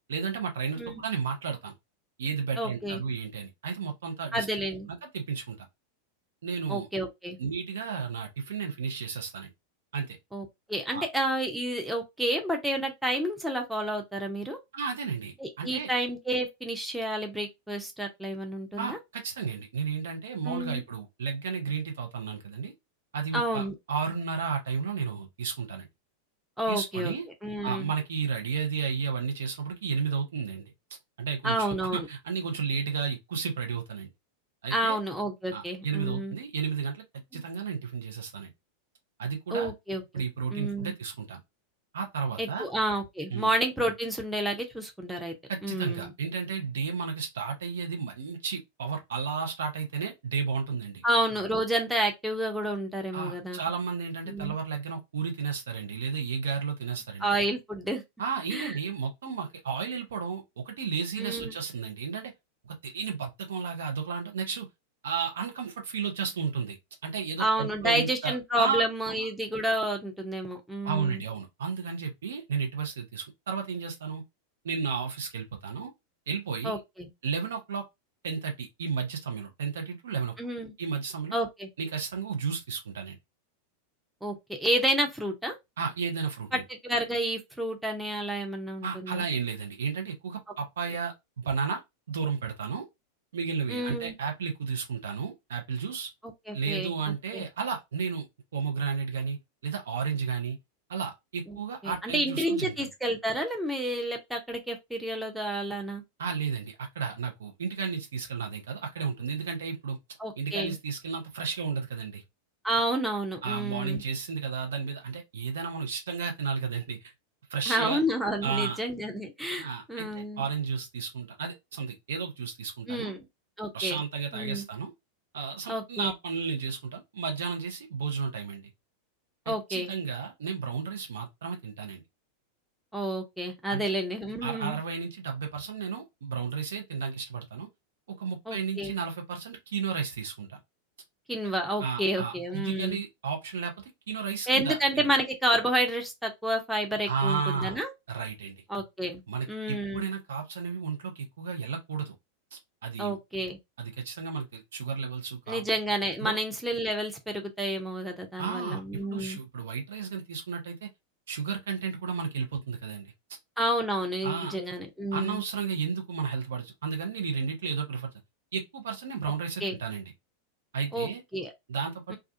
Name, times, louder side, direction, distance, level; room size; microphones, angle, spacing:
voice 1, 0.1-1.7 2.2-4.5 4.9-5.7 6.4-6.9 7.4-9.5 9.9-10.2 10.9-11.0 14.7-15.9 18.8-22.7 23.1-25.9 26.7-27.3 27.6-30.6 31.2-31.7 31.9-34.1 34.6-35.0 35.5-37.0 37.3-38.5 39.2-39.7 40.1-41.4 41.9-42.7 43.3-43.5 45.5-51.0 53.1-57.3 58.2-62.3 62.6-64.7 65.0-66.8 67.0-68.8 69.1-69.3 70.8-74.2 74.6-75.9 76.3-76.8 77.2-77.8 78.2-80.3 80.8-81.4 81.8-83.2 85.8-86.6 88.8-91.8 92.1-92.9 93.3-96.1 96.5-98.3 98.5-100.6 100.9-102.9 106.2-110.0 110.4-112.2 113.4-117.1 117.5-118.0 118.4-118.8 119.6-120.1 120.4-123.1 123.7-124.9 125.3-128.7 129.5-132.0 133.7-133.9 134.4-137.7 138.1-140.6 141.8-145.1 147.1-147.8 148.1-148.6 149.3-152.1 152.5-153.2 153.8-155.6 156.2-156.4 158.4-160.9 161.3-163.1 164.2-164.6 165.1-168.1 168.5-170.1 170.7-171.2 171.7-172.2, right 6 dB, 65° right, 0.7 m, -33 dB
voice 2, 2.6-3.0 4.3-4.9 6.7-7.4 10.3-14.6 15.4-19.0 20.4-20.8 23.3-23.7 26.6-27.1 27.4-27.9 31.4-32.1 34.7-36.3 39.5-40.0 40.5-40.9 42.4-45.3 45.6-46.1 51.0-53.6 54.3-54.5 57.2-58.0 58.5-58.8 61.2-61.6 67.4-71.2 76.6-77.1 80.4-80.7 81.3-81.7 84.2-85.5 86.5-89.2 93.7-94.2 96.2-97.4 101.5-101.6 101.8-106.0 110.2-110.7 112.6-114.0 117.7-120.5 122.9-123.2 123.6-124.0 124.3-124.6 125.7-126.1 129.5-129.9 132.9-134.8 138.5-138.9 141.3-143.0 144.5-147.9 148.7-149.2 149.5-150.0 153.0-153.6 155.5-159.4 163.6-165.4 169.6-169.8 170.9-171.5 172.1-172.2, right 1 dB, 5° right, 0.6 m, -30 dB
2.4 x 2.3 x 2.5 m
figure-of-eight pair, 90°, 0 cm